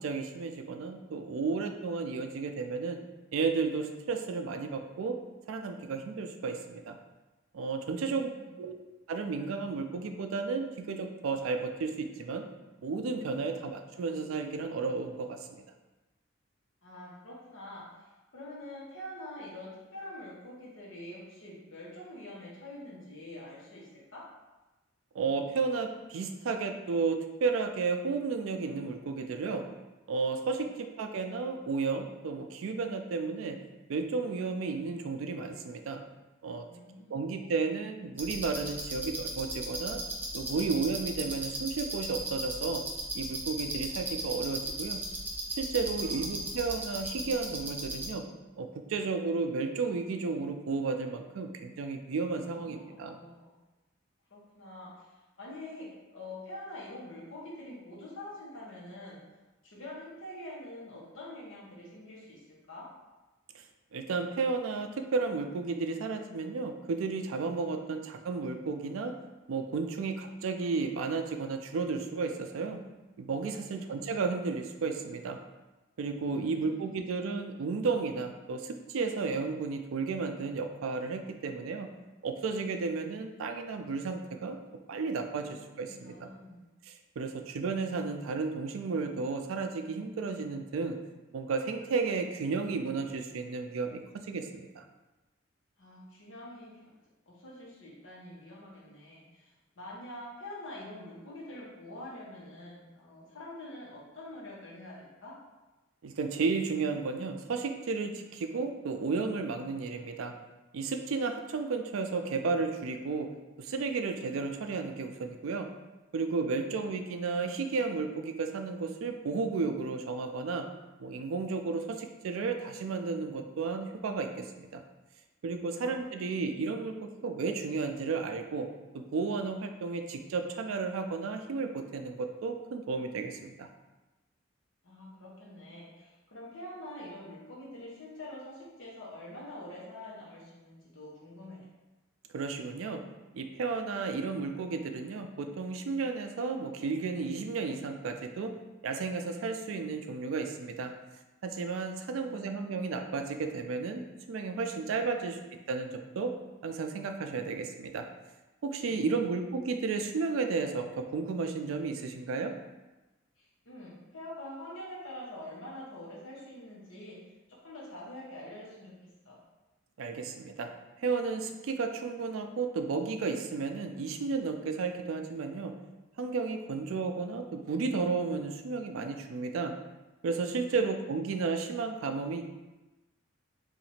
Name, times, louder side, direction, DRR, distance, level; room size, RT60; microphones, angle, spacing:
voice 1, 0.0-3.0 3.3-5.2 5.5-7.0 7.5-8.3 8.5-8.7 9.1-12.4 12.8-15.6 25.1-29.7 30.1-33.6 33.9-36.0 36.4-36.6 37.1-40.0 40.3-42.8 43.1-45.0 45.5-48.2 48.6-53.2 63.5-63.6 63.9-69.1 69.5-72.8 73.2-75.4 76.0-81.9 82.2-84.6 84.9-86.3 86.8-91.0 91.3-94.8 106.0-110.3 110.7-113.3 113.6-115.7 116.1-120.7 121.0-124.8 125.4-128.7 129.1-133.7 142.3-143.0 143.3-148.5 148.8-150.9 151.4-154.0 154.3-156.3 156.6-158.1 158.6-162.5 170.0-170.7 171.0-175.7 176.2-179.7 180.2-182.4, right 4 dB, 85° right, 6 dB, 0.4 m, -33 dB
voice 2, 7.8-8.5 13.4-13.7 16.8-24.2 30.6-30.8 36.6-37.4 45.9-46.7 52.5-53.6 54.3-59.2 59.6-62.9 67.7-68.0 73.6-74.0 76.3-77.1 85.4-86.6 95.8-96.8 97.3-105.4 116.4-116.7 125.7-126.3 134.8-141.7 152.1-152.7 155.1-155.3 158.8-159.4 163.4-167.2 167.5-168.9 169.2-169.4 176.7-177.0 180.6-180.9 181.2-181.3, left 1 dB, 70° left, -5 dB, 1.0 m, -46 dB
sound 1, 38.2-48.1, right 1 dB, 10° right, 0.6 m, -37 dB
2.8 x 2.5 x 4.2 m, 1.1 s
head